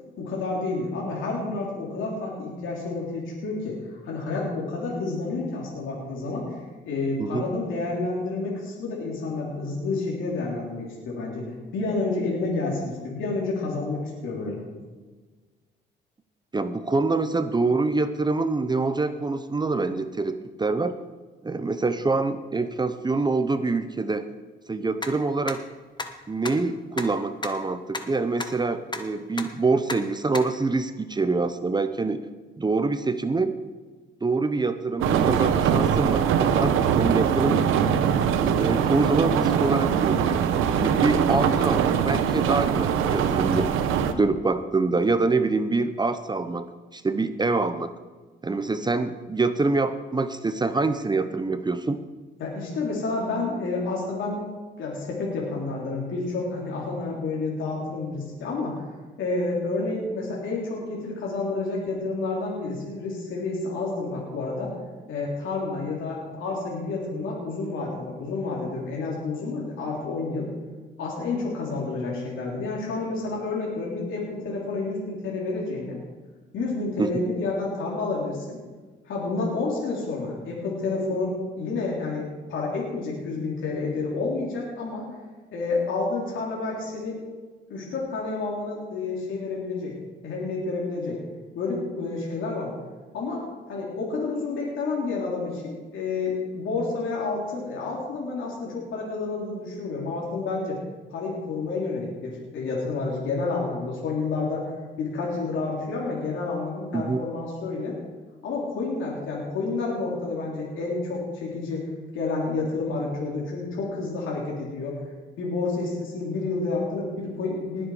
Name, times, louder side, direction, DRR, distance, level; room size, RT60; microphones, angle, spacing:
voice 1, 0.2-6.5 6.8-14.6 52.4-54.4 54.8-58.8 59.2-64.7 65.1-70.5 71.0-76.0 76.5-78.6 79.0-85.1 85.5-87.2 87.7-89.9 90.2-91.2 91.5-92.7 93.1-93.4 93.7-100.8 101.1-104.7 105.0-108.0 108.4-111.9 112.1-115.0 115.4-117.9, left 3 dB, 75° left, -4 dB, 3.3 m, -29 dB
voice 2, 16.5-21.0 21.4-24.3 24.7-25.6 26.3-32.2 32.6-33.6 34.2-37.6 38.6-40.4 40.8-43.7 44.2-46.7 46.9-47.9 48.4-52.0 77.0-77.1 106.9-107.2, right 3 dB, 20° right, 10 dB, 0.8 m, -25 dB
sound 1, 25.0-25.1 25.5-25.6 26.0-26.1 26.5-26.6 27.0-27.1 27.4-27.5 27.9-28.0 28.4-28.5 28.9-29.0 29.4-29.5 29.9-30.0 30.3-30.4, left 3 dB, 20° left, 1.3 m, -30 dB
sound 2, 35.0-44.1, right 8 dB, 90° right, 0.9 m, -22 dB
19.5 x 7.8 x 4.9 m, 1.3 s
cardioid pair, 90°, 20 cm